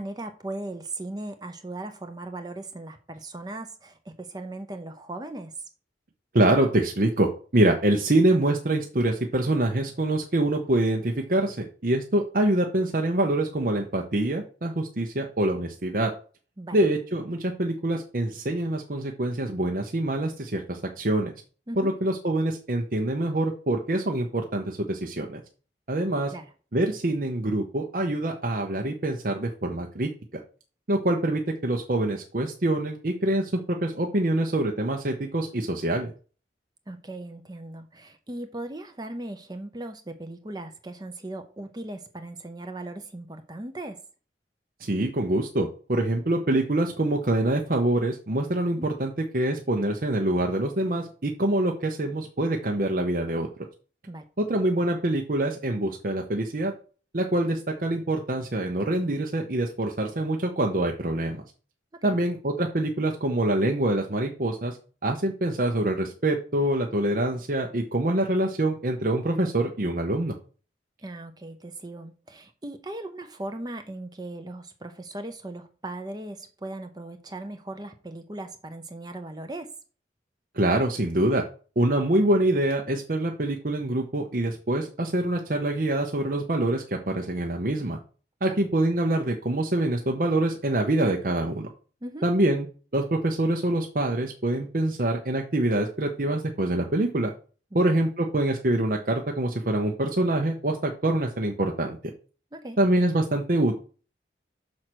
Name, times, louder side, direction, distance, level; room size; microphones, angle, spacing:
voice 1, 0.0-5.5 16.6-16.8 21.7-21.9 26.3-26.5 36.9-44.0 48.8-48.9 54.1-54.2 62.0-62.2 71.0-79.7 88.5-88.6 92.0-92.3 97.7-97.8 102.5-102.8, right 2 dB, 25° right, 0.7 m, -38 dB
voice 2, 6.3-16.1 16.7-21.3 21.8-25.4 25.9-26.3 26.7-30.4 30.9-36.1 44.8-53.5 54.4-56.7 57.1-61.4 62.0-64.8 65.0-70.4 80.5-81.4 81.8-88.0 88.4-91.7 92.2-92.7 92.9-97.3 97.7-102.0 102.8-103.7, right 1 dB, 50° right, 0.8 m, -25 dB
6.4 x 4.4 x 6.2 m
head